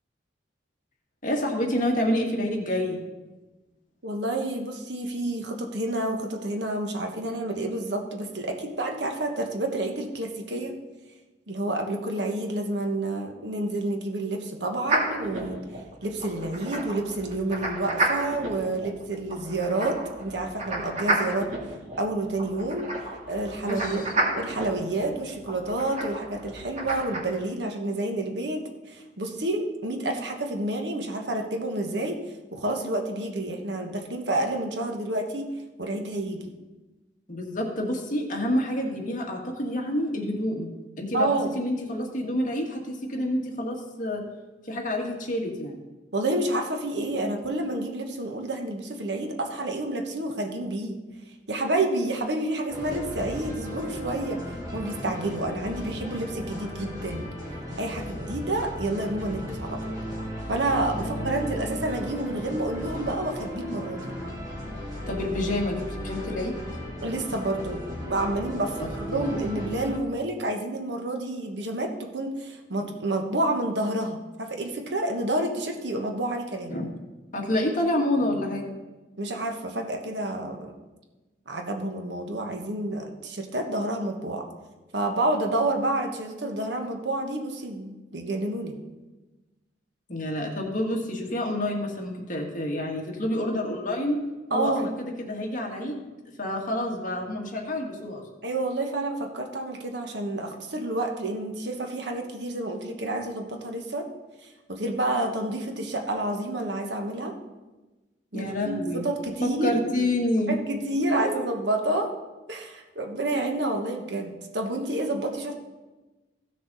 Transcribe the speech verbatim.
يا صاحبتي، ناوي تعملي ايه في العيد الجاي؟ والله بصي، في خطط هنا وخطط هنا، مش عارفين هنعمل ايه بالظبط. بس الاكيد بقى انت عارفه ترتيبات العيد الكلاسيكيه، اللي هو قبل كل عيد لازم ننزل نجيب اللبس طبعا، ولبس العيد ولبس اليوم الوقفه ولبس الزيارات. انت عارفه احنا بنقضيها زيارات اول وتاني يوم. آه، الحلويات والحلويات والشوكولاتات والحاجات الحلوه والبلالين عشان نزين البيت. بصي، مئة ألف حاجة في دماغي مش عارفة أرتبهم ازاي، وخلاص الوقت بيجري، احنا داخلين في أقل من شهر دلوقتي والعيد هيجي. بالظبط. بصي، اهم حاجه تجيبيها اعتقد يعني الهدوم. انت لو حسيتي اه، ان انت خلصتي هدوم العيد هتحسي كده ان انت خلاص، آه، في حاجه عليكي اتشالت يعني. والله مش عارفة في ايه، انا كل ما نجيب لبس ونقول ده هنلبسه في العيد اصحى الاقيهم لابسينه وخارجين بيه. يا حبايبي يا حبايبي، في حاجة اسمها لبس عيد، اصبروا شوية. هم بيستعجلوا، انا عندي بيحبوا اللبس الجديد جدا. اي حاجة جديدة يلا يا ماما نلبس على طول. فانا بفكر انزل اساسا اجيبه من غير ما اقول لهم بقى، واخبيه المرة دي. طب البيجامه جبتي بيجامه العيد؟ لسه برضو عمالين بفكر لهم ان بلال ومالك عايزين المره دي بيجامات تكون مط- مطبوعه من ظهرها. مش عارفه ايه الفكره، ان ظهر التيشيرت يبقى مطبوع عليه كلام. هتلاقيه طالع موضه ولا حاجه. مش عارفه، فجاه كده عجبهم الموضوع، عايزين تيشيرتات ظهرها مطبوع. فبقعد ادور بقى على التيشيرتات اللي ظهرها مطبوعه دي، بصي بيجننوني. يا لا، طب بصي شوفيها اونلاين مثلا، ممكن ت... ت- يعني تطلبي اوردر اونلاين. هو اصلا اه، كده كده هيجي على العيد، فخلاص بقى هم مش هيلحقوا يلبسوها اصلا. ايوه والله فعلا فكرت اعمل كده عشان اختصر الوقت، لان انت شايفه في حاجات كتير زي ما قلت لك كده عايزه اظبطها لسه، وغير بقى تنظيفه الشقه العظيمه اللي عايزه اعملها. يا يعني في لهوي، خطط كتير، حاجات فكرتيني. كتير عايزه اظبطها. ربنا يعيننا والله بجد. طب وانتي ايه ظبطتي شويه؟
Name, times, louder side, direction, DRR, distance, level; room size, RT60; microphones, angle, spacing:
voice 1, 1.2-3.0 23.6-24.0 37.3-41.3 41.6-44.2 44.6-45.9 61.0-61.3 65.1-66.6 69.1-69.6 76.7-76.9 77.3-78.7 90.1-94.2 94.5-94.9 95.2-96.1 96.4-98.2 108.3-109.1 109.4-110.6 111.1-111.5, left 1 dB, 45° left, 0 dB, 1.9 m, -28 dB
voice 2, 4.0-10.7 11.5-15.6 16.0-22.9 23.3-24.0 24.4-32.2 32.5-35.5 35.8-36.4 41.1-41.6 46.1-51.0 51.5-57.2 57.8-60.0 60.5-64.1 67.0-76.8 79.2-80.7 81.5-84.5 84.9-88.8 94.5-94.9 98.4-104.1 104.4-107.3 108.3-110.1 110.5-112.1 112.5-115.5, right 1 dB, 65° right, 3 dB, 1.3 m, -29 dB
sound 1, 14.9-27.2, right 2 dB, 40° right, 2.1 m, -31 dB
sound 2, 52.7-70.0, equal, 20° right, 2.3 m, -36 dB
16.0 x 6.5 x 4.1 m, 1.2 s
head